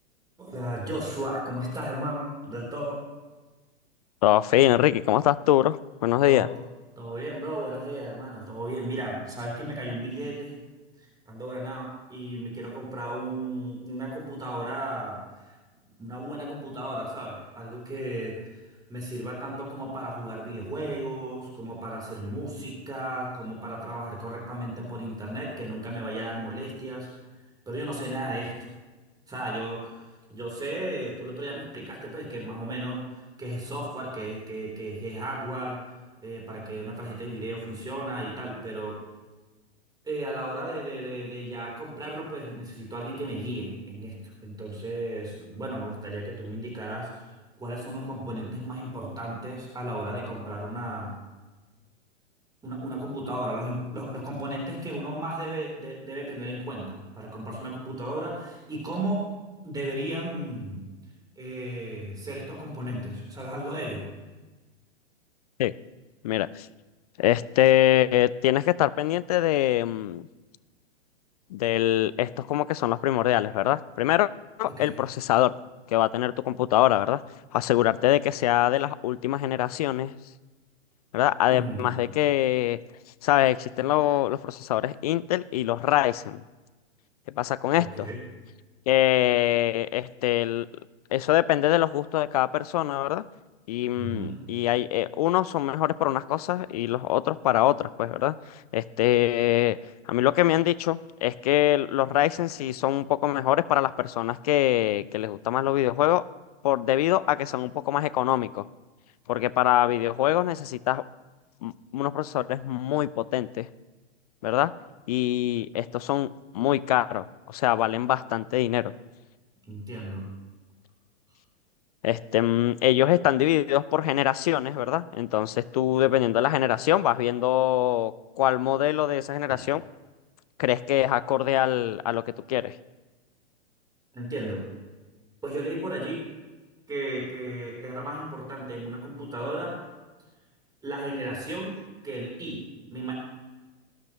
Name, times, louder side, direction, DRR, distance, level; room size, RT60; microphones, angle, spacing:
voice 1, 0.4-3.0 6.3-6.5 7.0-10.6 11.3-15.5 16.0-18.5 18.9-27.1 27.7-28.7 29.3-30.0 30.3-33.0 33.4-35.8 36.2-39.0 40.0-44.2 44.4-47.3 47.6-51.1 52.6-59.2 59.6-60.8 61.4-64.0 74.7-75.0 81.5-81.9 87.8-88.2 94.0-94.4 119.7-120.2 134.1-134.6 135.4-136.2 136.9-139.7 140.8-141.8 142.0-142.6 142.9-143.1, right 1 dB, 10° right, -2 dB, 3.7 m, -34 dB
voice 2, 4.2-6.5 65.6-65.7 66.2-66.7 67.2-70.3 71.5-74.3 74.6-75.5 75.9-77.2 77.5-80.1 81.1-82.8 83.2-86.4 87.4-88.1 88.9-90.7 91.1-93.2 93.7-99.8 100.1-106.2 106.6-108.6 109.3-111.0 111.6-113.7 114.4-114.7 115.1-116.3 116.5-118.9 122.0-129.8 130.6-132.2 132.5-132.7, left 14 dB, 35° left, 19 dB, 0.4 m, -24 dB
19.0 x 11.5 x 3.1 m, 1.2 s
figure-of-eight pair, 110°, 34 cm